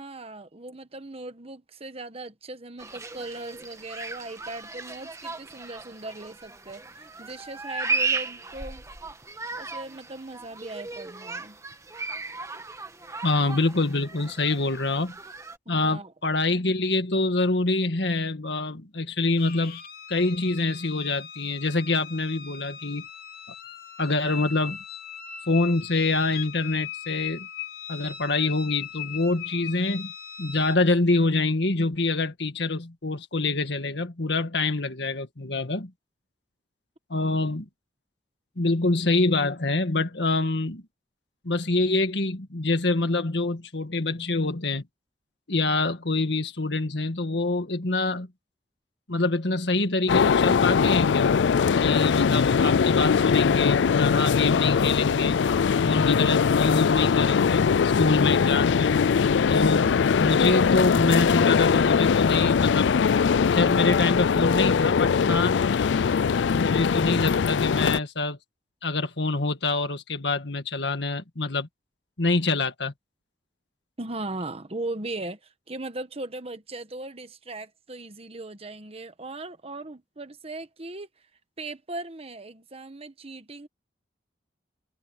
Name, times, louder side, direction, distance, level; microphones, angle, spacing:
voice 1, 0.0-8.8 9.6-11.6 15.7-16.1 74.0-75.4 75.7-81.1 81.6-83.7, right 2 dB, 35° right, 1.3 m, -38 dB
sound 1, 2.8-15.6, right 4 dB, 15° right, 1.6 m, -35 dB
voice 2, 13.2-15.2 15.7-19.8 20.1-23.1 24.0-24.8 25.5-27.5 27.9-30.1 30.4-35.9 37.1-37.7 38.6-40.8 41.4-44.8 45.5-48.3 49.1-51.3 51.8-55.4 55.8-59.0 59.5-62.9 63.5-65.6 66.5-68.4 68.8-71.7 72.2-72.9, left 3 dB, 75° left, 1.8 m, -25 dB
sound 2, 19.4-30.8, left 9 dB, 55° left, 2.8 m, -39 dB
sound 3, 50.1-68.0, left 6 dB, 90° left, 0.4 m, -21 dB
head